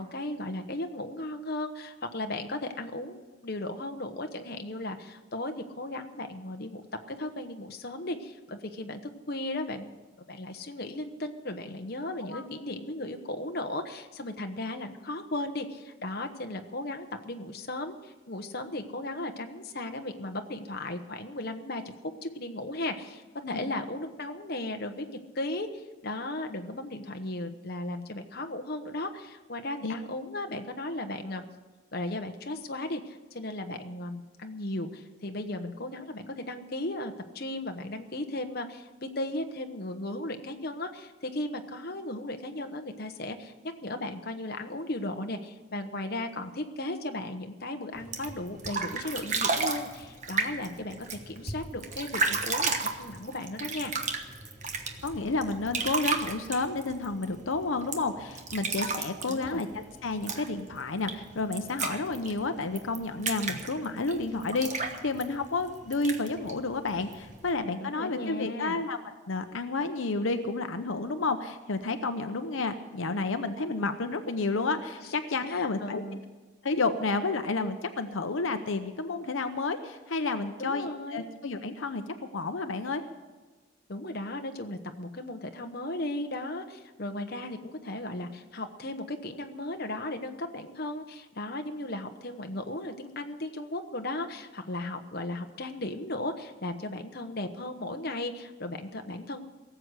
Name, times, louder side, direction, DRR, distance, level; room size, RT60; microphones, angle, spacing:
voice 1, 0.0-6.8 7.1-9.0 9.3-9.9 10.3-21.8 22.2-25.1 25.3-31.4 31.9-43.5 43.8-53.9 59.3-59.6 67.8-68.8 75.0-75.1 75.5-76.2 80.6-81.2 83.9-99.4, left 1 dB, 50° left, 5 dB, 1.0 m, -36 dB
sound 1, 48.0-67.6, right 4 dB, 35° right, 1.2 m, -34 dB
voice 2, 55.0-69.0 69.3-76.0 76.6-83.0, left 3 dB, 80° left, 8 dB, 0.8 m, -31 dB
18.0 x 7.7 x 8.2 m, 1.3 s
head